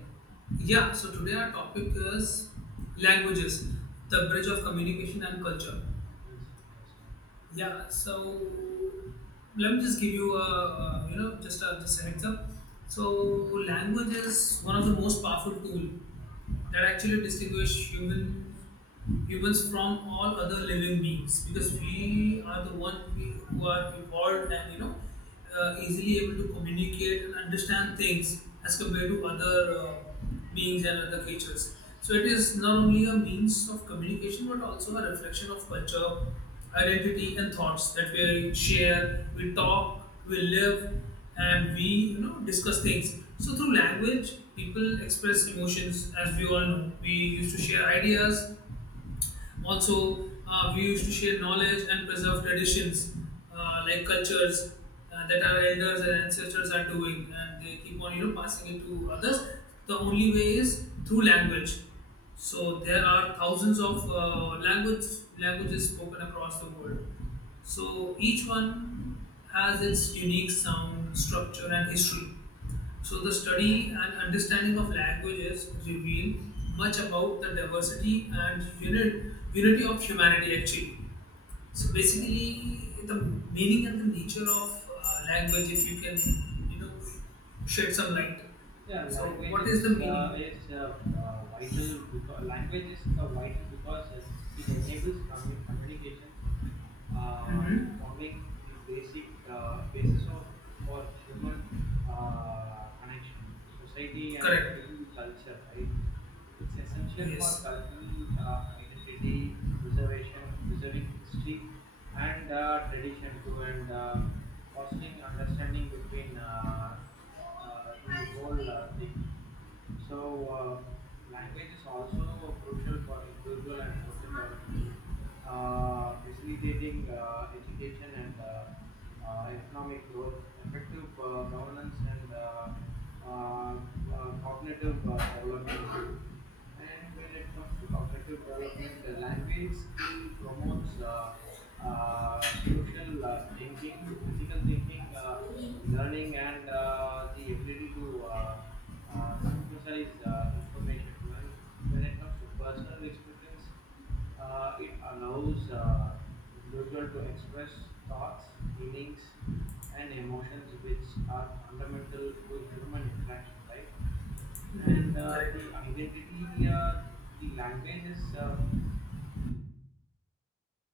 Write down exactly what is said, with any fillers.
Yeah, so today our topic is languages, the bridge of communication and culture. Yeah, so let me just give you a, uh, you know just a just a heads up. So language is one of the most powerful tool that actually distinguish human humans from all other living beings because we are the one we, who are evolved and you know uh, easily able to communicate and understand things as compared to other uh, beings and other creatures. So it is not only a means of communication but also a reflection of culture, identity, and thoughts that we share. We talk, we live, and we you know discuss things. So through language, people express emotions, as we all know. We used to share ideas, also, uh, we used to share knowledge and preserve traditions uh, like cultures uh, that our elders and ancestors are doing, and they keep on you know passing it to others. The only way is through language. So there are thousands of uh, language languages spoken across the world. So each one has its unique sound, structure, and history. So the study and understanding of languages reveal much about the diversity and unit, unity of humanity actually. So basically, the meaning and the nature of uh, language, if you can, you know, shed some light. Yeah, So language what is the is uh, meaning? it's uh, uh, vital because language is uh, vital because it, it enables commu- communication, uh, Mm-hmm. forming the basic uh, basis of for human uh, connection, society, and Correct. even culture. Right? It's essential for Yes. cultural uh, identity preservation, preserving history and uh, tradition too, and uh, fostering understanding between uh, uh, the whole uh, thing. So, uh, language is also crucial for individual and social development, uh, facilitating uh, education and uh, uh, economic growth, effective uh, governance, and uh, uh, uh, cognitive uh, development too. And when it comes to cognitive development, the language skill promotes uh, uh, social uh, thinking, critical thinking, uh, learning, and uh, the ability to uh, uh, synthesize uh, information. When, when it comes to personal experience, uh, it allows uh, individual to express thoughts, feelings, and emotions which are fundamental to human interaction, right? And Mm-hmm. uh, Correct. the identity, uh, the language is uh,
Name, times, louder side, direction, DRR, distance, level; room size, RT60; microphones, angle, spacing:
voice 1, 0.6-2.4 3.0-3.6 4.1-5.7 7.5-8.9 9.5-12.3 13.0-15.9 16.7-18.5 19.0-23.8 24.1-24.9 25.5-28.3 28.6-29.9 30.5-31.5 32.1-36.1 36.7-39.1 39.3-39.8 40.2-40.7 41.4-43.0 43.4-44.2 44.6-48.4 49.6-50.1 50.5-53.0 53.5-54.6 55.1-59.5 59.9-60.7 61.1-61.6 62.5-65.0 65.3-66.9 67.8-69.1 69.5-72.2 73.1-75.5 75.8-76.3 76.7-79.1 79.5-80.9 81.7-84.6 85.0-87.0 87.7-88.3 89.2-90.2 92.6-92.7 97.4-97.8 100.0-100.2 101.7-101.8 102.2-102.3 104.4-104.6 107.2-107.6 109.2-109.3 110.6-110.8 112.1-112.2 115.4-115.5 117.4-117.7 118.1-118.3 123.8-123.9 124.3-124.4 135.2-135.3 135.7-136.1 138.8-138.9 140.0-140.1 140.6-140.8 142.4-142.7 144.0-144.3 144.6-144.7 145.3-145.7 149.1-149.5 151.8-151.9 155.8-155.9 164.7-165.5 168.4-168.5 169.4-169.5, left 1 dB, 90° left, 1 dB, 1.0 m, -29 dB
voice 2, 88.9-89.7 90.0-92.0 92.3-93.5 93.8-94.2 94.7-96.3 97.1-97.7 98.0-98.3 98.9-100.4 100.9-101.6 102.1-103.5 103.9-105.9 106.8-109.5 109.8-110.5 110.8-111.0 111.4-111.6 112.1-114.2 114.7-117.0 117.6-118.9 120.1-120.8 121.3-123.9 124.3-124.6 125.4-128.7 129.2-130.3 130.7-132.7 133.2-133.8 134.1-135.8 136.8-139.7 140.0-141.3 141.8-144.1 144.5-145.4 145.9-148.6 149.1-150.5 150.8-151.0 151.3-151.4 151.9-152.3 152.6-153.1 154.4-156.1 156.7-157.7 158.1-158.3 158.8-159.1 159.9-161.0 161.3-163.4 163.7-163.8 164.8-167.0 167.4-168.6, right 2 dB, 25° right, 2 dB, 0.6 m, -40 dB
3.9 x 2.8 x 3.1 m, 0.70 s
head